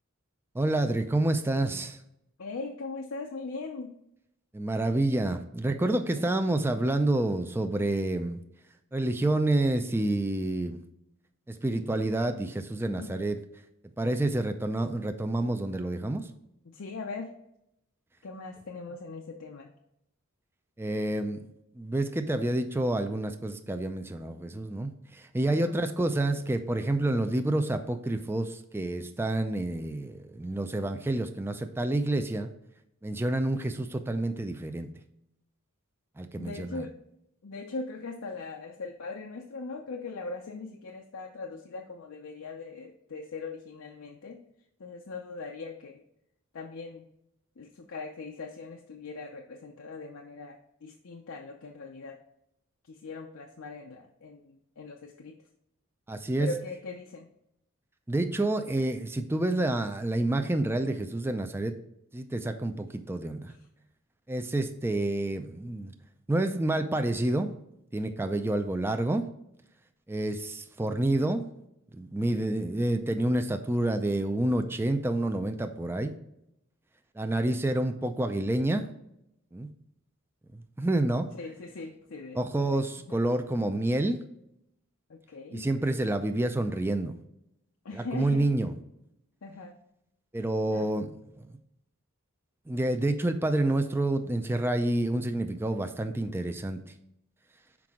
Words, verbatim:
Hola Adri, ¿cómo estás? Hey, ¿cómo estás? Muy bien. De maravilla. Recuerdo que estábamos hablando sobre religiones y espiritualidad y Jesús de Nazaret. ¿Te parece si retorna- retomamos donde lo dejamos? Sí, a ver, ¿qué más tenemos en ese tema? Eh, ves que te había dicho algunas cosas que había mencionado Jesús, ¿no? Y hay Ujú. otras cosas que, por ejemplo, en los libros apócrifos que están eh, en los evangelios que no acepta la iglesia, mencionan un Jesús totalmente diferente al que De hecho, mencionan. de hecho, creo que hasta la, hasta el Padre Nuestro, ¿no? Creo que la oración ni siquiera está traducida como debería de, de ser originalmente. Entonces no dudaría que también su caracterización estuviera representada de manera distinta a lo que en realidad quisieron plasmar en la, en, en los escritos. Así Pero es. ¿qué, qué dicen? De hecho, eh, si tú ves la, la imagen real de Jesús de Nazaret, sí te saca un poquito de onda. Es este, mm, no es mal parecido, tiene cabello algo largo, es fornido, mide- eh, tenía una estatura de uno ochenta, uno noventa por ahí. La nariz era un poco aguileña, ¿no? Sí, sí, sí, sí, de hecho, sí. Ojos color como miel y Ok. siempre se la vivía sonriendo. Era como un niño, Ajá. Ah, pero de, de hecho el Padre Nuestro encierra ahí un significado bastante interesante.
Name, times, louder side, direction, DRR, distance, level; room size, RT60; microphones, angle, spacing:
voice 1, 0.5-2.0 4.5-8.4 8.9-10.8 11.5-13.4 14.0-16.2 20.8-21.4 21.8-32.5 33.0-34.9 36.2-36.8 56.1-56.5 58.1-61.7 62.1-63.5 64.3-65.9 66.3-67.5 67.9-69.3 70.1-71.5 71.9-76.1 77.2-78.9 79.5-79.7 80.5-81.3 82.4-84.2 85.5-87.1 87.9-88.7 90.3-91.1 92.7-96.8, right 1 dB, 10° right, 7 dB, 0.4 m, -28 dB
voice 2, 2.4-3.9 6.1-6.2 12.9-13.2 16.7-17.3 18.2-19.7 25.6-25.8 36.4-36.9 37.4-44.4 44.8-46.0 46.5-47.1 47.6-52.2 52.9-55.4 56.4-57.3 72.2-72.3 81.3-83.2 85.1-85.6 87.8-88.5 89.4-89.8 90.7-90.9, left 3 dB, 70° left, 2 dB, 0.6 m, -40 dB
6.0 x 4.9 x 3.6 m, 0.79 s
head